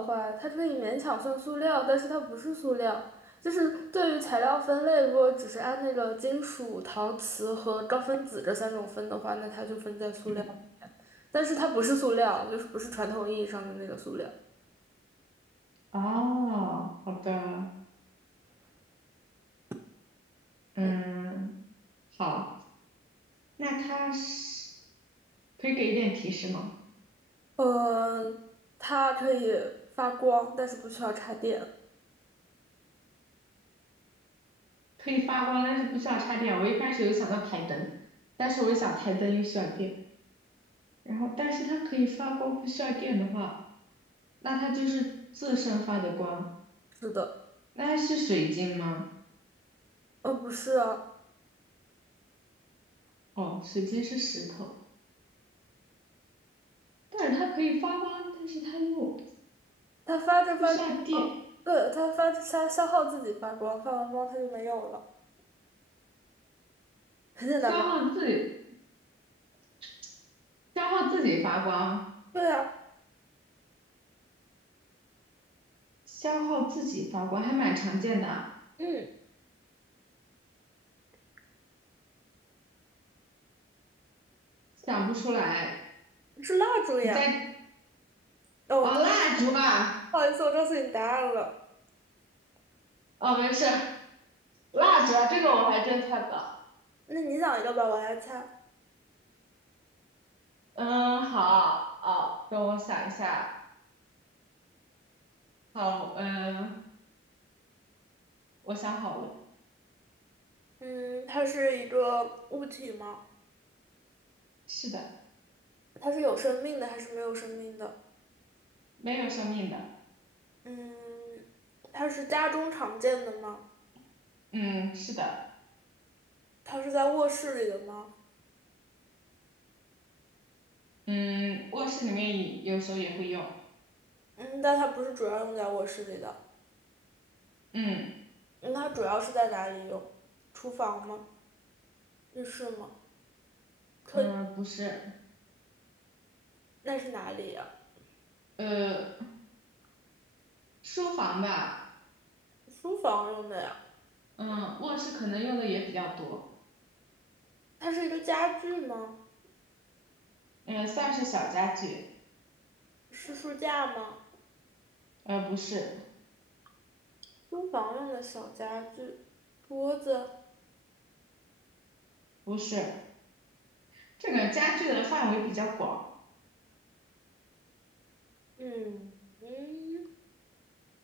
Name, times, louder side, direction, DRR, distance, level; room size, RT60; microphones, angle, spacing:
voice 1, 0.0-3.0 3.4-10.4 11.3-14.3 20.8-20.9 27.6-28.4 28.8-29.7 30.0-31.7 47.0-47.3 50.2-51.0 60.1-60.8 61.1-61.3 61.7-65.0 67.4-67.8 72.3-72.7 78.8-79.1 86.4-87.2 88.7-89.0 90.1-91.5 97.1-98.5 110.8-113.2 116.0-117.9 120.6-121.4 121.9-123.6 126.7-128.1 134.4-136.4 138.6-140.1 140.5-141.2 142.3-142.9 144.1-144.3 146.8-147.7 152.8-153.8 157.8-159.1 163.1-164.1 167.5-169.1 169.7-170.3 178.6-179.1 179.4-180.0, right 2 dB, 15° right, 5 dB, 0.5 m, -30 dB
voice 2, 15.9-17.7 20.7-21.5 22.2-22.5 23.6-24.7 25.6-26.7 35.0-37.9 38.4-39.9 41.0-43.5 44.4-46.5 47.8-49.1 53.4-54.7 57.1-59.2 60.6-61.3 67.7-68.5 69.8-69.9 70.7-72.0 76.1-78.5 84.9-85.8 87.1-87.4 88.8-90.0 93.2-93.9 94.7-96.5 100.8-103.5 105.7-106.7 108.6-109.3 114.7-115.0 119.0-119.8 124.5-125.3 131.1-133.5 137.7-138.1 144.1-145.0 148.6-149.3 150.8-151.8 154.4-156.4 160.7-162.0 165.3-165.9 172.5-172.9 174.2-176.0, right 1 dB, 30° right, -1 dB, 1.1 m, -29 dB
6.2 x 5.3 x 2.9 m, 0.73 s
head